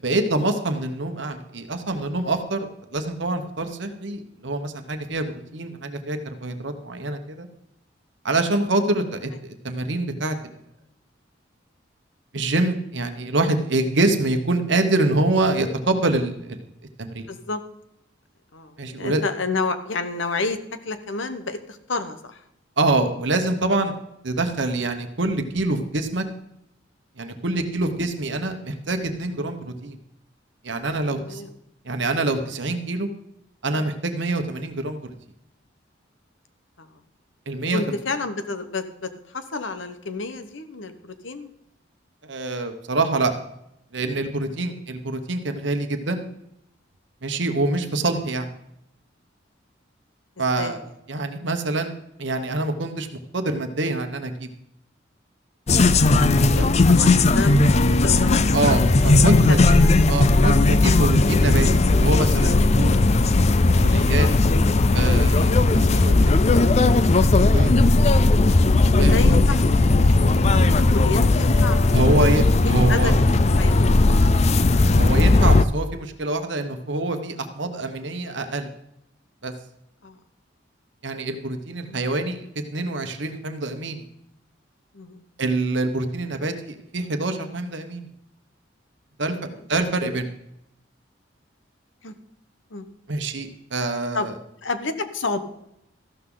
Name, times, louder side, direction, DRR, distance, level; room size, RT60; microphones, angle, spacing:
voice 1, 0.0-7.5 8.2-10.4 12.3-16.6 17.0-17.3 18.8-19.2 22.8-24.0 24.2-26.2 27.2-30.0 30.6-31.4 31.8-33.1 33.6-35.1 37.5-37.9 42.2-43.3 43.9-46.2 47.2-48.5 50.4-50.8 51.1-51.9 52.2-53.1 53.3-54.5 56.6-56.7 58.5-59.7 60.1-61.7 62.0-63.0 63.8-64.3 64.9-66.4 67.1-67.7 69.0-69.2 71.9-73.1 74.9-78.7 79.4-79.5 81.0-82.4 82.7-84.0 85.4-88.1 89.2-89.4 89.7-90.3 93.1-94.3, right 2 dB, 65° right, 6 dB, 1.2 m, -25 dB
voice 2, 17.3-17.6 18.5-22.4 31.2-31.5 36.8-36.9 37.7-41.5 44.5-44.6 50.6-50.8 56.1-56.3 56.5-58.5 58.9-59.7 68.9-69.6 70.0-72.0 72.6-73.3 73.6-74.0 80.0-80.2 81.9-82.0 84.9-85.2 89.3-89.5 92.0-92.1 92.7-92.9 94.1-94.3 94.6-95.4, left 3 dB, 75° left, 10 dB, 1.1 m, -30 dB
sound 1, 55.7-75.6, left 2 dB, 35° left, 0.5 m, -17 dB
14.0 x 12.0 x 3.9 m, 0.79 s
head